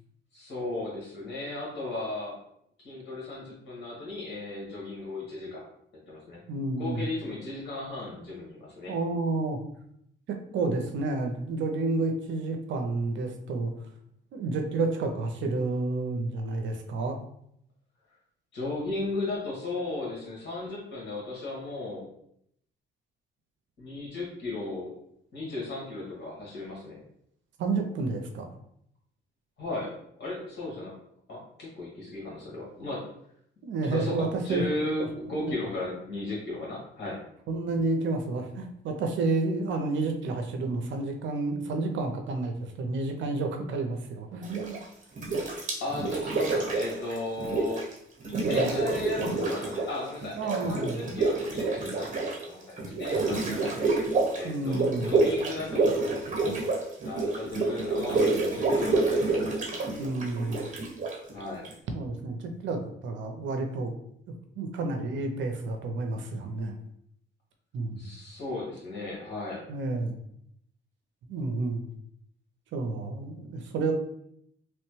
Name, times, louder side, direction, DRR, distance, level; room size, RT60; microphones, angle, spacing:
voice 1, 0.3-2.4 2.8-5.7 6.1-6.4 6.8-8.9 18.5-22.1 23.8-25.0 25.3-27.0 29.6-29.9 30.2-30.9 31.3-33.1 33.9-37.2 45.3-45.5 45.8-47.9 48.2-53.9 54.3-56.0 57.0-60.0 61.3-61.7 68.0-69.7, left 2 dB, 60° left, -4 dB, 1.5 m, -36 dB
voice 2, 6.5-7.1 8.9-9.6 10.3-13.7 14.3-17.2 27.6-28.5 33.6-34.6 35.3-35.5 37.5-44.8 48.4-48.8 50.3-51.0 54.4-55.2 60.0-60.7 61.9-63.9 64.3-66.7 67.7-68.1 69.7-70.2 71.3-71.9 72.7-73.9, right 3 dB, 70° right, 4 dB, 0.5 m, -30 dB
sound 1, 44.4-44.8 45.2-47.9 48.2-50.0 50.2-61.7, right 3 dB, 40° right, 1.1 m, -28 dB
3.0 x 2.1 x 3.1 m, 0.73 s
cardioid pair, 90°, 20 cm